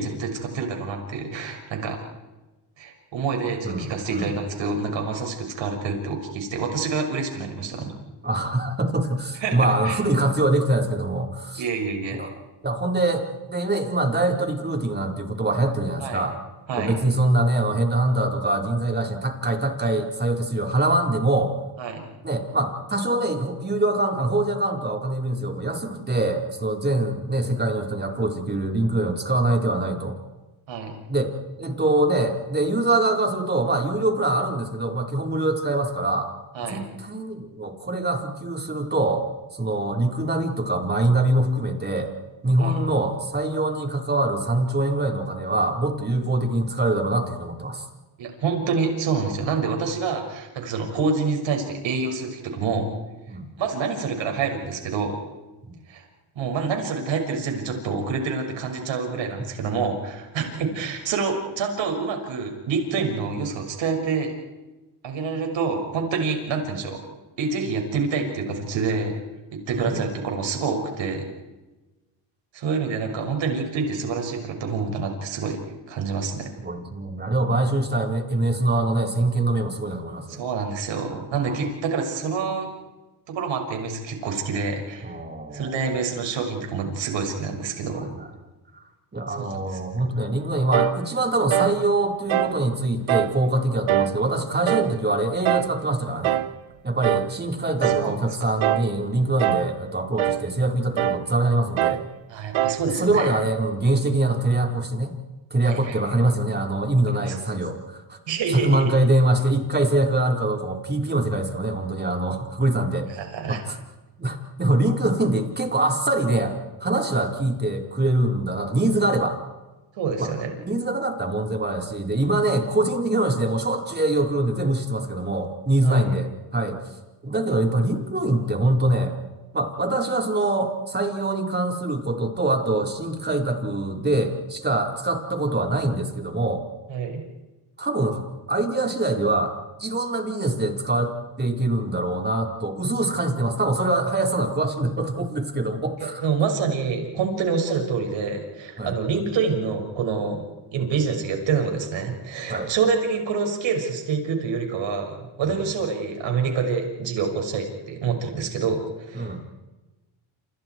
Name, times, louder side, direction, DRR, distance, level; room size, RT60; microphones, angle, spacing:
voice 1, 0.0-2.0 2.8-7.9 9.4-10.0 11.6-12.2 16.0-16.2 16.7-16.9 21.8-22.0 30.7-30.9 36.5-36.8 42.6-42.8 48.2-52.9 53.6-55.2 55.9-56.0 56.4-64.3 65.0-67.0 67.4-69.1 69.5-71.3 72.5-75.6 75.9-76.5 80.4-82.7 83.3-85.1 85.5-88.1 89.4-89.8 98.0-98.1 102.3-103.3 105.6-106.0 107.2-107.4 108.3-108.9 113.1-113.6 120.0-120.5 125.8-126.0 136.9-137.2 146.0-150.5 150.7-159.3, right 5 dB, 70° right, 3 dB, 6.3 m, -27 dB
voice 2, 3.6-4.3 8.2-11.7 12.1-12.3 12.6-16.4 16.7-21.5 22.2-30.2 31.1-36.3 36.6-39.2 39.5-42.1 42.4-47.8 53.3-53.5 55.6-55.7 69.7-70.0 76.6-80.4 81.3-81.7 85.0-86.1 87.9-88.3 89.1-96.4 96.8-102.0 102.9-105.1 105.5-108.2 108.5-113.1 113.5-113.8 114.2-119.4 120.2-126.8 127.2-129.1 129.5-136.6 137.8-146.3 148.8-149.0 152.5-152.7 155.4-155.6 159.1-159.4, right 2 dB, 20° right, 3 dB, 4.7 m, -24 dB
sound 1, 90.7-91.0 91.5-91.8 92.3-92.6 93.1-93.4 93.9-94.2 94.6-95.0 95.4-95.7 96.2-96.5 97.0-97.3 97.8-98.1 98.6-98.9 99.4-99.7 100.2-100.5 101.0-101.3 101.8-102.1 102.5-102.9, right 12 dB, 85° right, 1.2 m, -23 dB
29.0 x 28.5 x 4.7 m, 1.1 s
cardioid pair, 95°, 46 cm